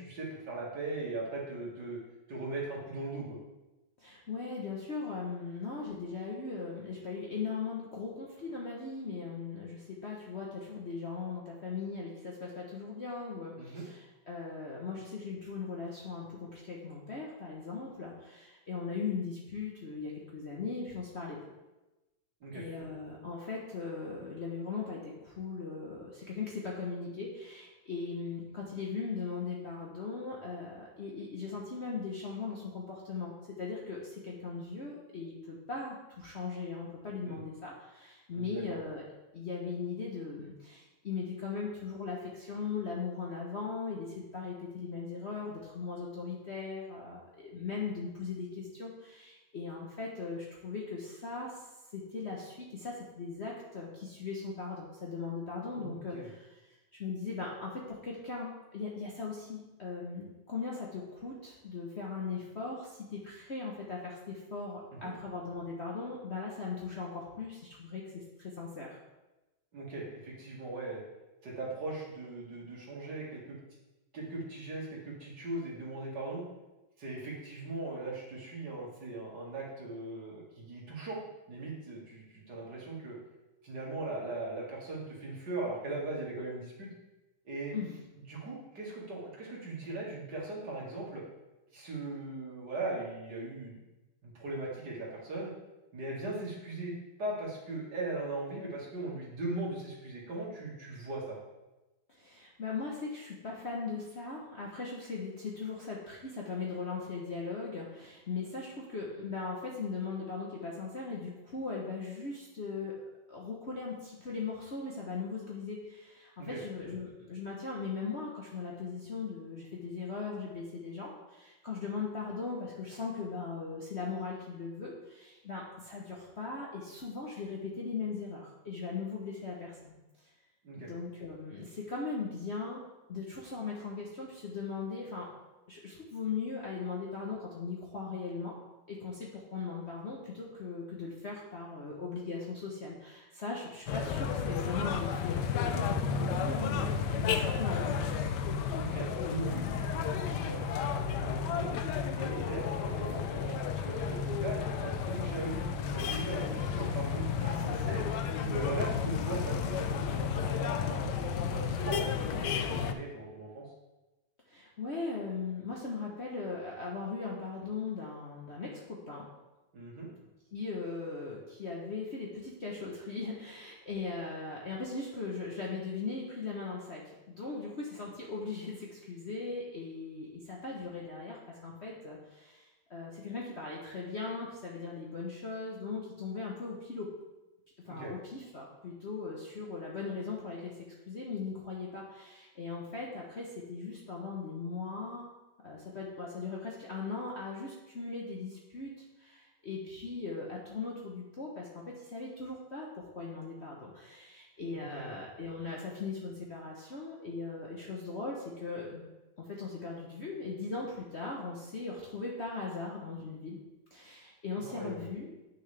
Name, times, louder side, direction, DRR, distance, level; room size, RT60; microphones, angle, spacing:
voice 1, 0.0-2.0 2.3-3.4 13.6-13.9 22.4-22.6 37.2-37.4 38.3-38.8 55.7-56.3 65.0-65.2 69.7-71.0 71.4-73.6 74.1-76.4 77.0-81.2 81.5-83.2 83.6-86.9 87.4-87.8 88.3-91.2 91.7-93.8 94.2-95.5 95.9-96.9 97.2-101.4 116.4-116.6 130.6-130.9 148.8-151.7 152.1-158.0 158.4-163.7 169.7-170.1 187.9-188.1 204.7-205.1 214.7-215.0, right 2 dB, 55° right, -4 dB, 2.5 m, -39 dB
voice 2, 4.0-21.4 22.5-39.0 39.3-51.7 51.9-56.6 56.9-69.0 87.7-88.0 102.1-113.0 113.3-129.9 130.8-132.8 133.1-135.3 135.7-138.6 138.9-148.2 164.5-169.3 170.5-187.1 187.8-195.3 195.6-209.1 209.4-213.6 213.9-215.3, left 4 dB, 45° left, -3 dB, 1.0 m, -39 dB
sound 1, 143.9-162.9, left 7 dB, 75° left, 1.0 m, -32 dB
8.7 x 6.5 x 3.3 m, 1.0 s
omnidirectional pair, 2.2 m